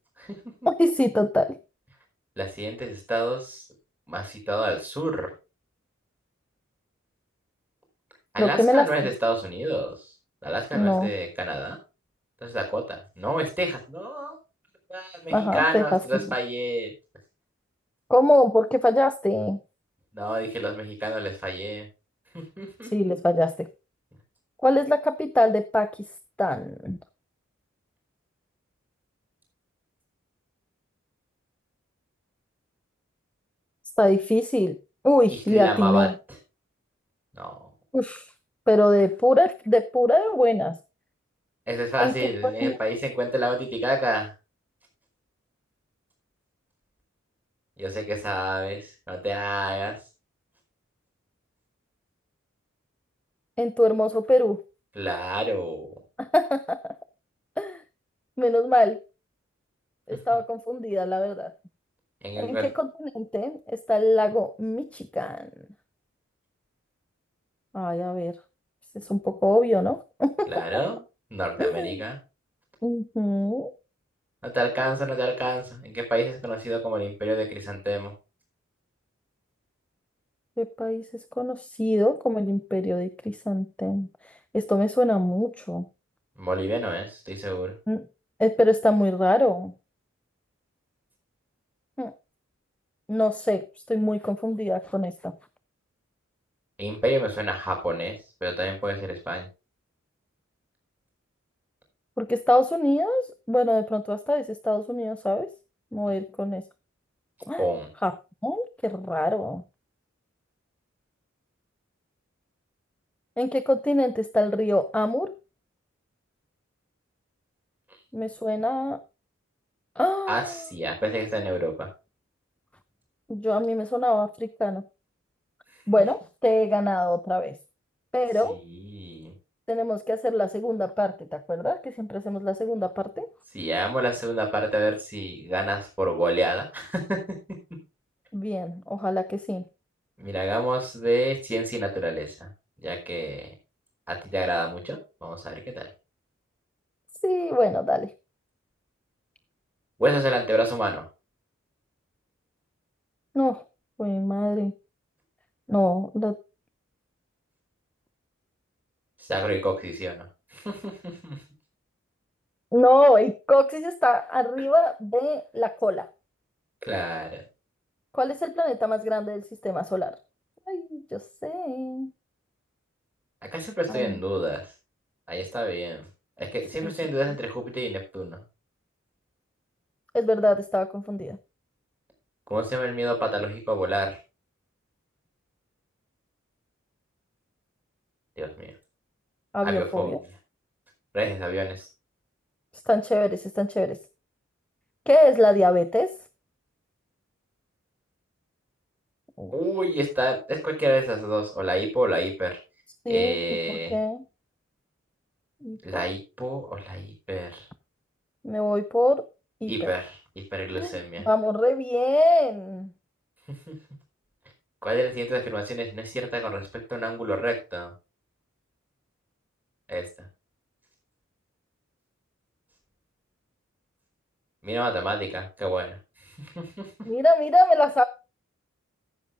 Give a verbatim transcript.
Ay, sí, total. Los siguientes estados más citado al sur. Creo que me Alaska la no es de sé. Estados Unidos. Alaska no es No. de Canadá. Entonces Dakota. No, es Texas. No. Ah, Ajá, mexicanos, Texas, sí. les fallé. ¿Cómo? ¿Por qué fallaste? No, dije los mexicanos les fallé. Sí, les fallaste. ¿Cuál es la capital de Pakistán? Está difícil. Uy, le atiné. Islamabad. No. Uf, pero de pura, de pura de buenas. Eso es ¿En qué fácil. En el país? país se encuentra el lago Titicaca. Yo sé que sabes. No te hagas. En tu hermoso Perú. Claro. Menos mal. Estaba confundida, la verdad. En el ¿En qué mer- continente está el lago Michigan? Ay, a ver. Este es un poco obvio, ¿no? Claro. Norteamérica. Ujú. No te alcanza, no te alcanza. ¿En qué país es conocido como el Imperio de Crisantemo? ¿Qué país es conocido como el Imperio de Crisantemo? Esto me suena mucho. Bolivia no es, estoy seguro. Mm, eh, pero está muy raro. Mm, No sé, estoy muy confundida con esta. Imperio me suena japonés, pero también puede ser España. Porque Estados Unidos, bueno, de pronto hasta es Estados Unidos, ¿sabes? Me voy a ir con eso. ¡Ah! Japón. Japón, qué raro. ¿En qué continente está el río Amur? Me suena. ¡Ah! Asia, pensé que está en Europa. Yo a mí me sonaba africano. Bueno, te he ganado otra vez. Pero Sí. tenemos que hacer la segunda parte, ¿te acuerdas? Que siempre hacemos la segunda parte. Sí, hagamos la segunda parte a ver si ganas por goleada. Bien, ojalá que sí. Mira, hagamos de ciencia y naturaleza, ya que a ti te agrada mucho. Vamos a ver qué tal. Sí, bueno, dale. Huesos del antebrazo humano. No, mi madre. No, la- Sacro y coxis, ¿sí o no? no, el coxis está arriba de la cola. Claro. ¿Cuál es el planeta más grande del sistema solar? Ay, yo sé. Acá siempre estoy en Ay, dudas. Ahí está bien. Es que siempre sí, estoy en sí, dudas sí. entre Júpiter y Neptuno. Es verdad, estaba confundida. ¿Cómo se llama el miedo patológico a volar? Dios mío. Aviofobia. Aviofobia. Redes, aviones. Están chéveres, están chéveres. ¿Qué es la diabetes? Uy, está. Es cualquiera de esas dos. O la hipo o la hiper. Sí, ¿y por Eh, qué? la hipo o la hiper. Me voy por hiper. Hiper. Hiperglucemia. Vamos re bien. ¿Cuál de las siguientes afirmaciones no es cierta con respecto a un ángulo recto? Esta. Mira matemática, qué bueno. Mira, mira, me la sabes.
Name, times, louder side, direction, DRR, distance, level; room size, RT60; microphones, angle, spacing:
voice 1, 0.7-1.6 8.4-8.9 10.7-11.1 15.3-16.3 18.1-19.6 22.9-23.7 24.6-26.0 26.4-27.0 34.0-34.8 35.0-36.1 37.9-38.3 38.7-40.8 42.0-42.1 42.4-42.8 53.6-54.6 56.2-56.9 57.6-57.8 58.4-59.0 60.1-61.5 62.4-65.5 67.7-68.3 68.9-70.6 71.6-72.0 72.8-73.7 80.6-85.9 87.9-88.0 88.4-89.7 92.0-92.1 93.1-95.3 102.2-105.5 105.9-106.6 107.5-107.6 108.0-108.1 108.4-109.6 113.4-115.3 118.1-119.0 120.0-120.6 123.3-124.8 125.9-127.6 128.1-128.6 129.7-133.3 138.3-139.6 147.2-148.1 153.3-153.6 154.0-154.7 155.7-156.4 162.7-166.1 168.1-170.1 170.7-172.1 173.9-174.1 176.8-176.9 180.1-181.4 189.5-190.2 192.9-194.0 195.1-196.1 199.4-199.5 203.1-203.6 203.9-204.2 205.6-206.1 208.4-209.2 209.6-209.9 210.7-212.9 227.1-228.0, left 1 dB, 5° left, 12 dB, 0.5 m, -23 dB
voice 2, 2.4-3.6 4.1-5.3 8.3-10.1 10.4-11.8 12.4-14.3 14.9-16.9 20.1-21.8 22.3-22.9 35.5-36.1 37.3-37.5 41.7-44.3 47.8-50.0 54.9-55.9 62.2-62.7 70.5-71.0 71.3-72.2 74.4-78.1 86.4-87.7 96.8-98.1 98.4-99.5 107.6-107.9 120.3-121.9 128.5-129.3 133.5-137.2 140.2-142.5 142.8-143.5 144.1-145.8 150.0-151.0 159.2-160.2 160.5-161.4 166.9-167.4 173.5-174.7 175.3-176.0 176.4-178.4 182.5-184.2 188.4-188.7 189.6-190.2 191.1-191.9 199.5-202.5 203.1-203.9 205.8-207.7 209.7-210.2 210.5-211.3 213.7-213.8 214.8-217.9 219.9-220.1 224.6-226.0 226.4-226.9, right 1 dB, 10° right, 2 dB, 4.8 m, -28 dB
15.0 x 10.5 x 2.6 m, 0.29 s
head